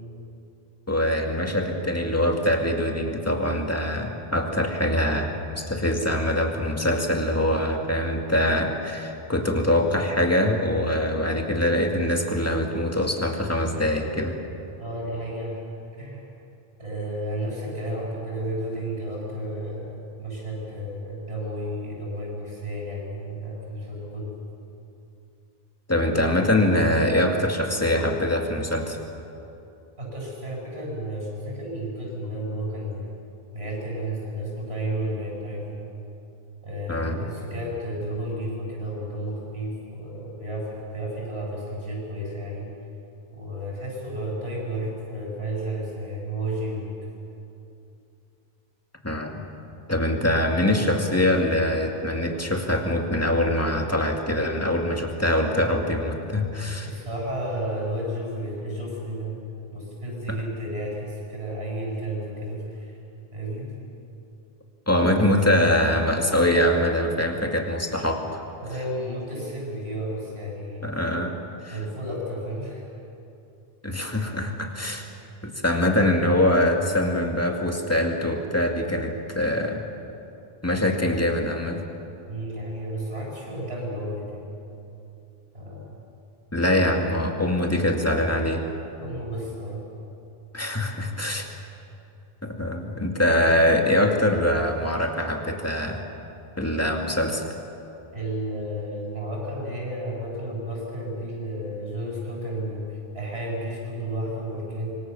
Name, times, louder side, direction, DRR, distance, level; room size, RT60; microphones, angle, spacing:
voice 1, 0.9-14.4 25.9-29.0 36.9-37.2 49.0-49.4 49.9-56.9 60.3-60.4 64.9-68.4 70.8-71.4 73.8-75.1 75.4-79.8 80.6-81.8 86.5-88.7 90.5-91.5 92.4-96.0 96.6-97.4, left 1 dB, 15° left, 2 dB, 2.3 m, -23 dB
voice 2, 14.8-15.6 16.0-16.2 16.8-24.3 30.0-33.1 33.5-35.9 36.6-42.7 43.3-47.0 56.8-59.4 59.7-62.9 63.3-63.7 68.6-70.9 71.7-72.8 82.3-84.5 85.5-85.9 89.0-89.8 98.1-104.9, right 1 dB, 85° right, -3 dB, 8.4 m, -32 dB
26.5 x 24.0 x 7.1 m, 2.7 s
omnidirectional pair, 1.0 m